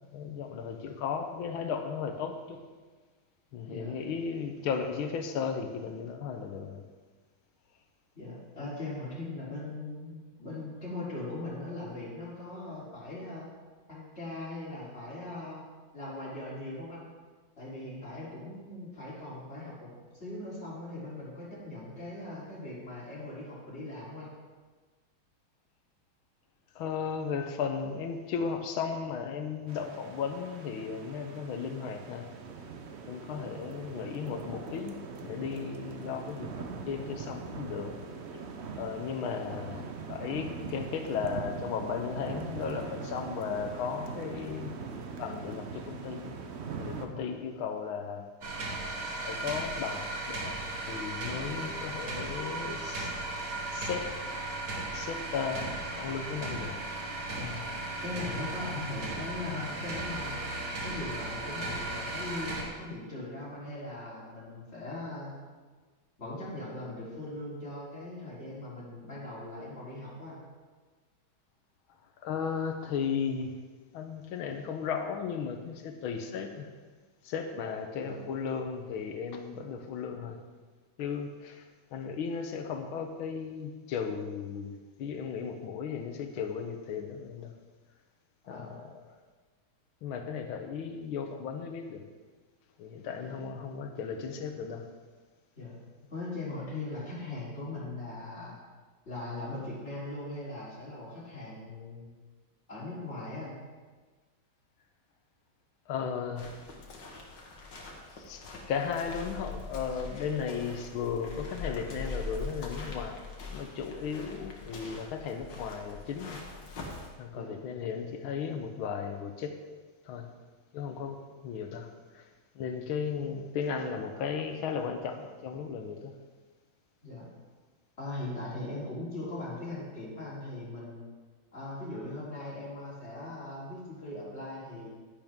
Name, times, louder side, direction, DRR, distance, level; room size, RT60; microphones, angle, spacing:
voice 1, 0.1-2.6 3.5-6.8 26.8-32.3 33.0-34.9 35.2-38.0 38.7-44.7 45.2-46.3 46.8-48.2 49.2-50.5 50.9-53.1 53.7-54.1 54.9-56.7 72.2-73.5 73.9-76.7 77.2-80.4 81.0-81.6 81.9-87.5 88.5-88.8 90.0-92.0 92.8-94.8 105.9-106.6 108.3-108.4 108.7-113.2 113.5-116.4 117.2-119.5 120.1-120.3 120.7-121.2 121.4-121.9 122.1-122.2 122.6-126.1, left 6 dB, 80° left, 6 dB, 1.7 m, -35 dB
voice 2, 3.6-4.0 8.1-13.5 13.9-15.6 15.9-17.0 17.6-19.9 20.1-24.3 33.3-33.6 47.1-47.3 57.3-57.6 58.0-60.4 60.8-65.3 66.2-70.4 78.0-78.2 88.4-88.9 93.2-93.4 95.6-95.8 96.1-98.5 99.1-102.1 102.7-103.5 117.3-117.6 127.0-127.3 128.0-131.0 131.5-134.9, left 2 dB, 30° left, -8 dB, 3.8 m, -40 dB
sound 1, 29.7-47.1, right 5 dB, 80° right, 0.6 m, -42 dB
sound 2, 48.4-62.6, right 2 dB, 55° right, 2.1 m, -36 dB
sound 3, 106.4-117.1, left 3 dB, 60° left, 2.0 m, -42 dB
11.0 x 10.0 x 3.6 m, 1.4 s
omnidirectional pair, 2.2 m